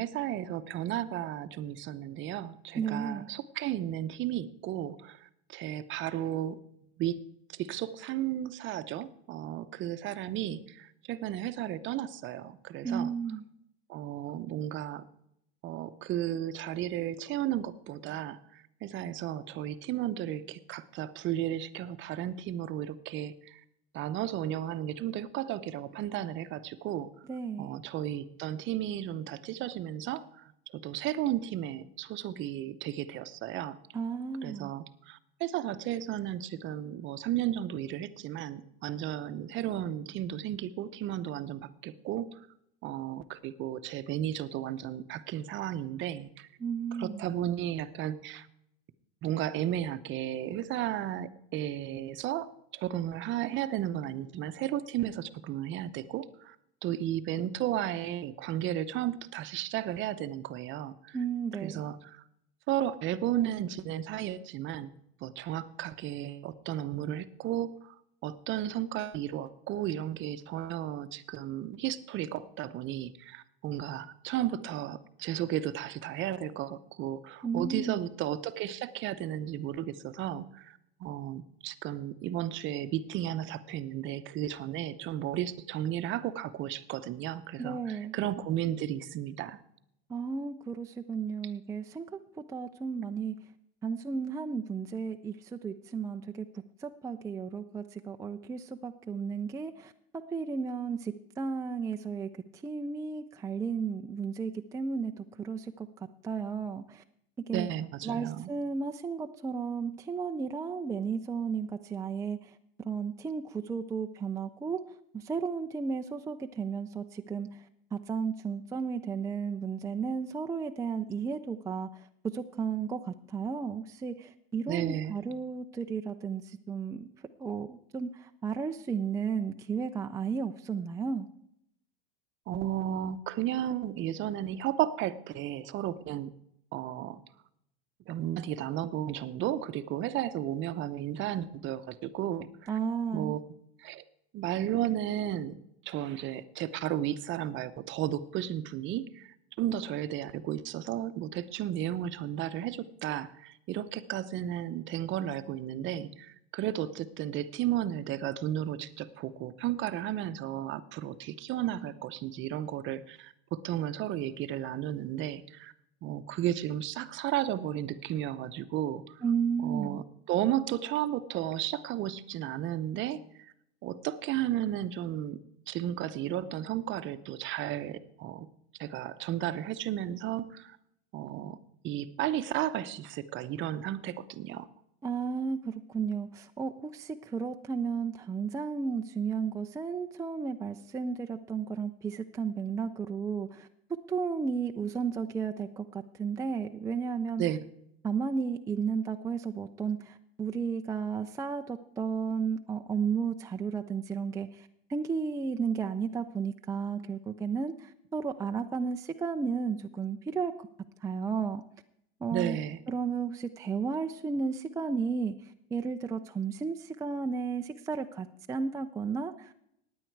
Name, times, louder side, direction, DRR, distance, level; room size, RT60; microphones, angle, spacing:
voice 1, 0.0-6.6 7.0-7.2 7.5-13.1 13.9-15.1 15.6-23.6 23.9-27.1 27.6-33.8 34.4-42.3 42.8-46.5 47.0-48.5 49.2-56.6 56.8-61.2 61.6-62.2 62.7-64.9 65.2-67.9 68.2-89.6 107.5-108.5 124.7-125.2 132.5-136.3 136.7-137.2 138.1-142.7 143.1-143.4 143.8-144.0 144.3-145.6 145.9-165.7 166.0-169.2 169.6-173.2 173.8-175.4 175.7-178.5 178.8-180.8 181.1-181.6 181.8-184.7 197.4-197.7 212.3-212.8, right 12 dB, 40° right, 12 dB, 0.8 m, -34 dB
voice 2, 2.8-3.3 12.8-13.4 27.3-27.7 33.9-34.7 46.6-47.2 61.1-61.8 77.4-78.0 87.6-88.2 90.1-92.2 92.5-93.4 93.8-96.5 96.8-99.9 100.3-105.9 106.2-107.0 107.5-107.7 108.0-112.5 112.8-114.8 115.1-117.5 117.9-121.9 122.2-127.1 127.4-131.3 142.7-143.4 169.2-170.0 185.0-193.7 194.1-197.4 198.0-210.7 211.0-211.6 212.2-212.6 212.9-215.3 215.7-219.5, right 6 dB, 10° right, 5 dB, 0.4 m, -33 dB
16.0 x 9.7 x 4.6 m, 0.75 s
supercardioid pair, 125°, 31 cm